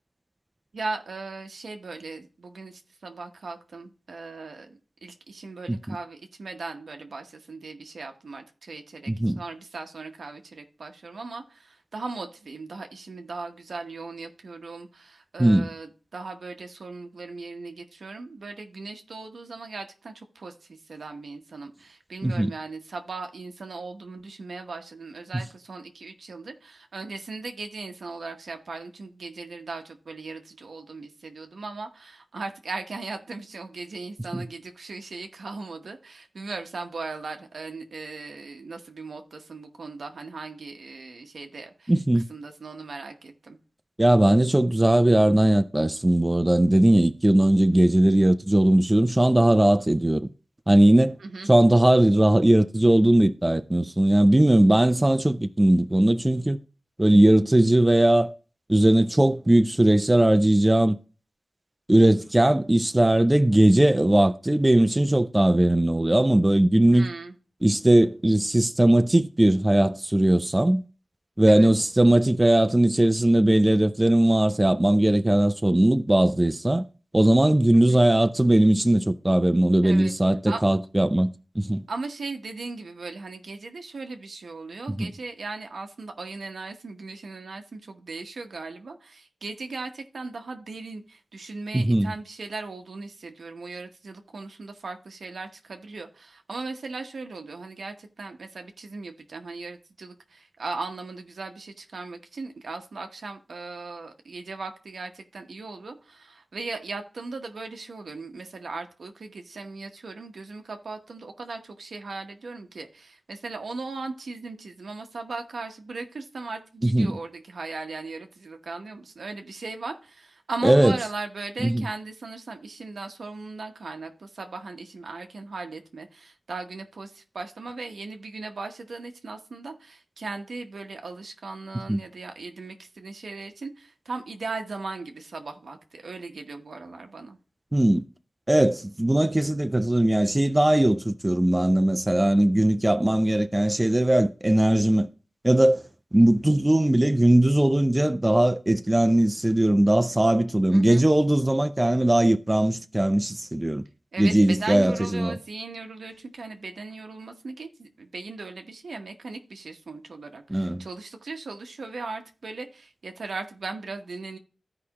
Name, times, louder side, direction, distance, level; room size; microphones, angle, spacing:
voice 1, 0.7-41.9 42.3-43.6 51.2-51.5 66.9-67.3 71.4-71.7 77.8-78.0 79.8-80.1 80.5-80.6 81.9-137.4 150.7-151.0 154.1-164.4, right 3 dB, 85° right, 0.9 m, -38 dB
voice 2, 9.1-9.4 15.4-15.7 22.2-22.5 25.3-25.4 34.3-34.5 41.9-42.3 44.0-50.3 50.7-51.2 51.5-56.6 57.0-58.3 58.7-61.0 61.9-67.1 67.6-70.8 71.4-76.9 77.1-81.9 84.9-85.1 91.7-92.1 116.8-117.2 120.6-121.0 121.6-121.9 131.9-132.0 137.7-138.0 138.5-145.1 145.4-145.8 146.1-153.8 154.2-155.4 160.5-160.8, right 1 dB, 20° right, 0.4 m, -19 dB
14.0 x 4.9 x 2.9 m
wide cardioid pair, 85°, 0 cm